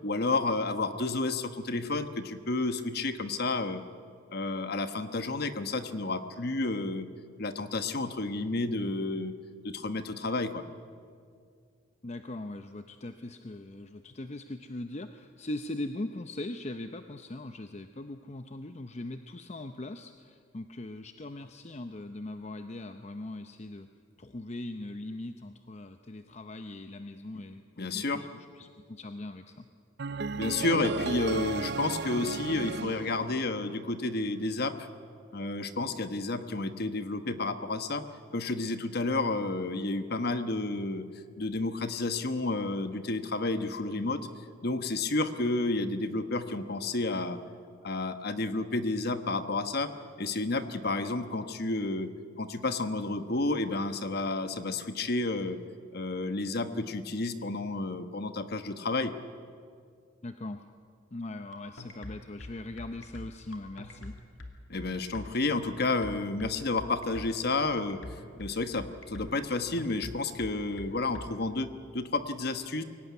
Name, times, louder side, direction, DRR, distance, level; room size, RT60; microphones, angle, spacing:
voice 1, 0.0-3.8 4.3-7.1 7.4-9.3 9.6-10.6 27.8-28.2 30.4-34.9 35.3-38.0 38.3-41.0 41.4-44.2 44.6-47.4 47.8-49.9 50.2-52.1 52.4-55.6 55.9-59.1 64.7-68.0 68.4-72.8, left 2 dB, 50° left, 10 dB, 1.2 m, -31 dB
voice 2, 12.0-23.9 24.2-29.7 60.2-60.6 61.1-64.2, left 2 dB, 35° left, 8 dB, 0.7 m, -40 dB
sound 1, 30.0-34.1, right 4 dB, 55° right, 0.5 m, -35 dB
sound 2, 61.5-71.3, left 2 dB, 75° left, 2.5 m, -44 dB
23.0 x 18.0 x 9.6 m, 2.2 s
head